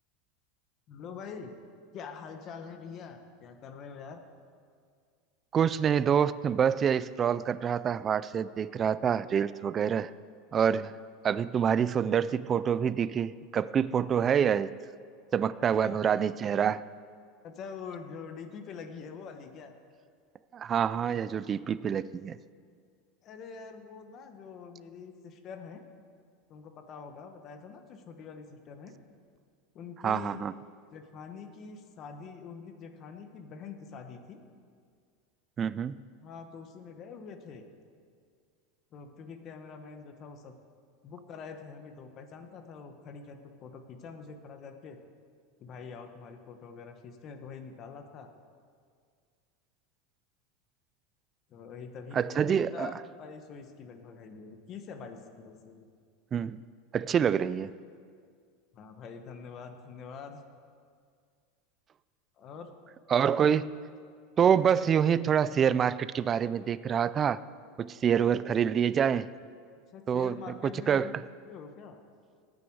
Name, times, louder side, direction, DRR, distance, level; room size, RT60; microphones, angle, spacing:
voice 1, 0.9-1.6 1.9-4.2 15.8-16.0 17.4-19.7 23.2-25.8 26.5-28.9 29.7-30.4 30.9-34.4 36.2-37.7 38.9-40.5 41.0-45.0 45.6-48.3 51.5-55.9 57.1-57.3 58.7-60.4 62.4-62.8 69.9-71.1 71.5-72.0, left 6 dB, 35° left, 7 dB, 1.1 m, -45 dB
voice 2, 5.5-10.1 10.5-10.9 11.2-14.7 15.3-16.8 20.5-22.4 30.0-30.5 35.6-36.0 52.1-52.9 56.3-56.6 56.9-57.7 63.1-63.7 64.4-67.4 67.8-69.3 70.1-70.4 70.9-71.1, right 8 dB, 25° right, 17 dB, 0.3 m, -26 dB
19.0 x 9.3 x 4.7 m, 2.1 s
supercardioid pair, 155°, 0 cm